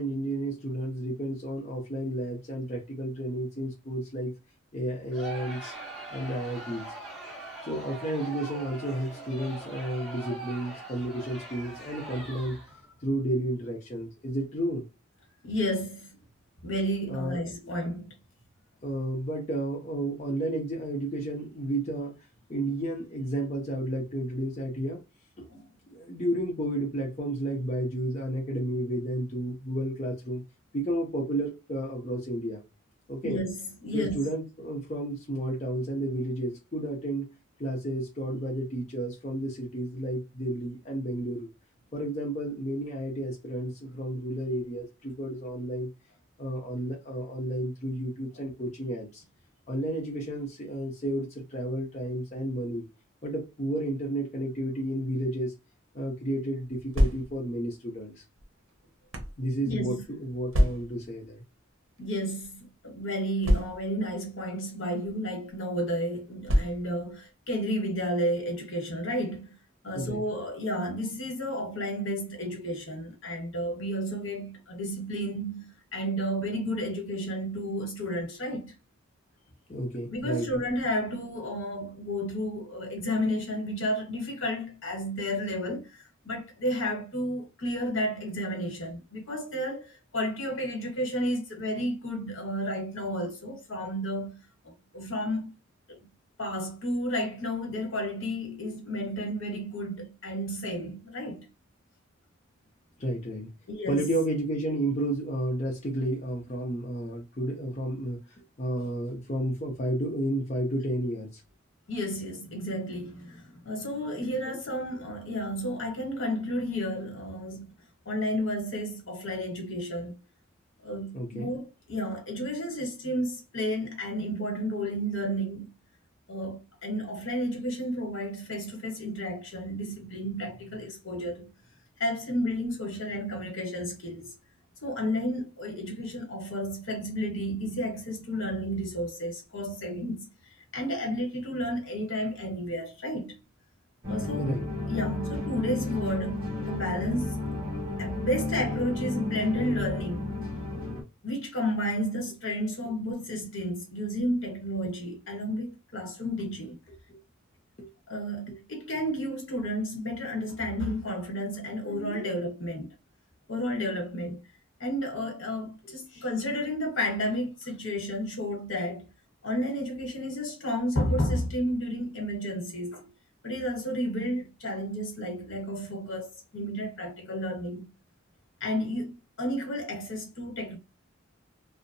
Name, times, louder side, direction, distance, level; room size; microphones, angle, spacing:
voice 1, 0.0-4.4 4.7-5.7 6.1-6.9 7.6-12.6 13.0-14.8 17.1-17.8 18.8-22.2 22.5-25.0 25.4-25.5 25.9-30.4 30.7-32.6 33.1-33.4 33.9-37.3 37.6-41.5 41.9-45.9 46.4-49.2 49.7-52.9 53.2-55.6 55.9-58.2 59.4-61.4 69.9-70.2 79.7-80.6 103.0-103.5 103.9-108.2 108.6-111.4 114.5-114.6 121.1-121.5 144.4-144.6 150.9-151.0 157.1-157.2 157.8-157.9 158.5-158.6, right 1 dB, 35° left, 0.5 m, -32 dB
Crowd, 5.1-12.8, right 2 dB, ahead, 0.9 m, -42 dB
voice 2, 15.4-16.1 16.6-18.1 25.5-25.6 33.2-34.2 59.6-60.0 62.0-69.5 69.8-78.7 80.1-94.4 94.6-95.5 95.9-96.0 96.4-101.5 103.7-104.1 111.9-117.7 118.0-120.1 120.8-125.7 126.3-131.5 132.0-134.3 134.8-140.3 140.7-143.4 144.1-144.4 144.9-147.4 148.0-150.3 151.2-156.8 158.1-162.9 163.5-164.4 164.8-169.1 169.4-173.1 173.4-177.9 178.6-180.8, equal, 75° left, 1.0 m, -32 dB
sound 1, 56.9-57.6 58.4-59.4 60.5-61.1 62.0-62.2 62.4-62.5 63.4-64.1 65.0-65.2 66.4-67.1, equal, 80° right, 0.6 m, -26 dB
sound 2, 144.0-151.0, left 2 dB, 25° right, 1.3 m, -33 dB
2.6 x 2.1 x 2.5 m
head